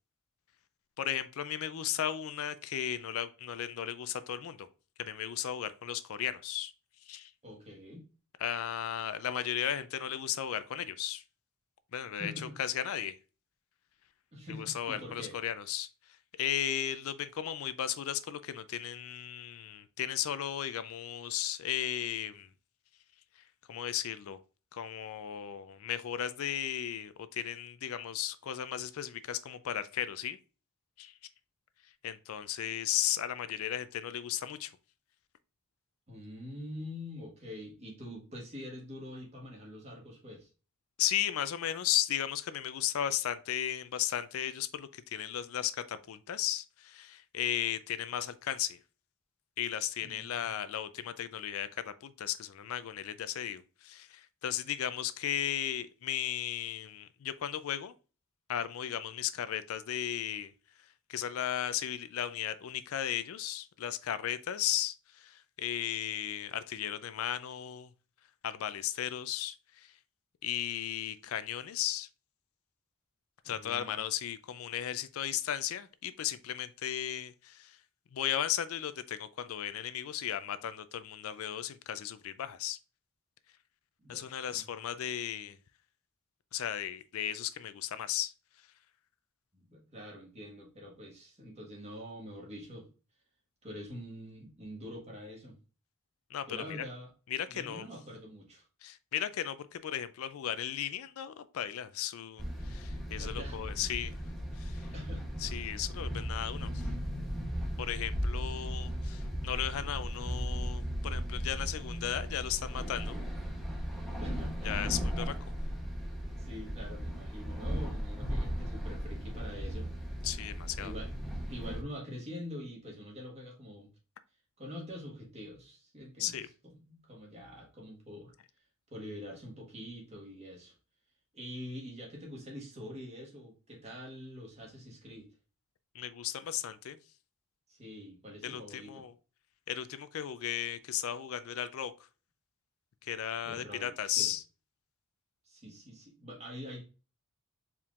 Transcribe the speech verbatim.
Por ejemplo, a mí me gusta una que no, la- no le, no le gusta a todo el mundo, que a mí me gusta jugar con los coreanos. Ok. A la mayoría de la gente no le gusta jugar con ellos. Bueno, de hecho, casi a nadie le gusta ¿Y jugar por con los qué? coreanos. Eh, los ven como muy basuras por lo que no tienen, tienen solo, digamos, eh, ¿cómo decirlo? Como mejoras de, o tienen, digamos, cosas más específicas como para arqueros, ¿sí? Entonces, a la mayoría de la gente no le gusta mucho. Mm, ok. Y tú, pues sí eres duro ahí para manejar los arcos, pues. Sí, más o menos, digamos que a mí me gusta bastante, bastante ellos por lo que tienen los- las catapultas, eh, tienen más alcance y las tiene Mm, la, la última tecnología de catapultas, que son los magoneles de asedio. Entonces, digamos que mi, yo cuando juego, armo, digamos, mis carretas de, que esa es la, civil- la unidad única de ellos, las carretas, eh, artilleros de mano, arbalesteros y cañones. Trato de armar mm, así como un ejército a distancia y pues simplemente voy avanzando y los detengo cuando ven enemigos y van matando a todo el mundo alrededor sin casi sufrir bajas. Es una de las ve- formas de, o sea, de, de esos que me gusta más. claro, entiendo, pero pues entonces no, mejor dicho, tú eres un, un duro para eso. No, Yo pero la mira, verdad, mira que yo no no, me acuerdo mucho. mira que no, porque por ejemplo al jugar en línea, no, paila, su, eso lo coge, sí, sí, eso no vuelve nada a uno. Por ejemplo, no lo dejan a uno, por ejemplo, ya en la segunda edad ya lo están matando, ya es muy berraco. Sí, claro, me imagino, ¿no? Me imagino que hay gente súper friki para eso. Sí, Pero demasiado. igual, igual uno va creciendo y pues uno ya lo juega como con otros objetivos, ¿sí Sí, entiendes? Como, como ya, como por, por liberarse un poquito y eso. Y, y ya que te gusta la historia y eso, ¿qué tal los Assassin's Creed? me gustan bastante. Sí, ¿cuál es tu El favorito? último, el último que jugué, que estaba jugando era el Rogue, que era El de Rogue, sí. piratas. Sí, sí, sí. Bu- Hay, hay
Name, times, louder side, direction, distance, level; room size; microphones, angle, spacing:
voice 1, 1.0-4.7 5.0-6.7 7.1-7.3 8.4-11.2 11.9-13.1 14.5-15.9 16.4-22.5 23.4-24.4 24.7-30.4 31.0-31.1 32.0-34.7 41.0-48.8 49.6-57.9 58.5-60.5 61.1-67.9 68.4-69.9 70.4-72.1 73.4-77.8 78.1-82.8 84.1-85.6 86.5-88.3 96.3-96.9 97.3-97.9 98.8-104.1 104.5-104.9 105.4-106.9 107.8-113.2 114.6-115.3 120.2-120.9 126.2-126.5 135.9-137.0 138.4-139.1 139.7-141.9 143.0-144.4, left 10 dB, 75° left, 0.4 m, -35 dB
voice 2, 7.4-8.0 12.2-12.6 14.3-15.4 36.1-40.5 50.0-50.5 73.4-74.0 84.0-84.6 89.5-92.9 93.6-95.5 96.5-97.1 97.5-98.6 103.1-103.6 104.9-105.2 114.2-114.7 115.0-115.1 116.4-119.9 120.8-121.1 121.5-123.9 124.6-126.4 126.8-128.3 128.9-130.7 131.3-135.3 137.7-139.0 143.4-144.3 145.4-146.8, left 1 dB, 30° right, 1.4 m, -45 dB
sound 1, 102.4-121.8, equal, ahead, 0.9 m, -36 dB
4.4 x 3.6 x 2.4 m
head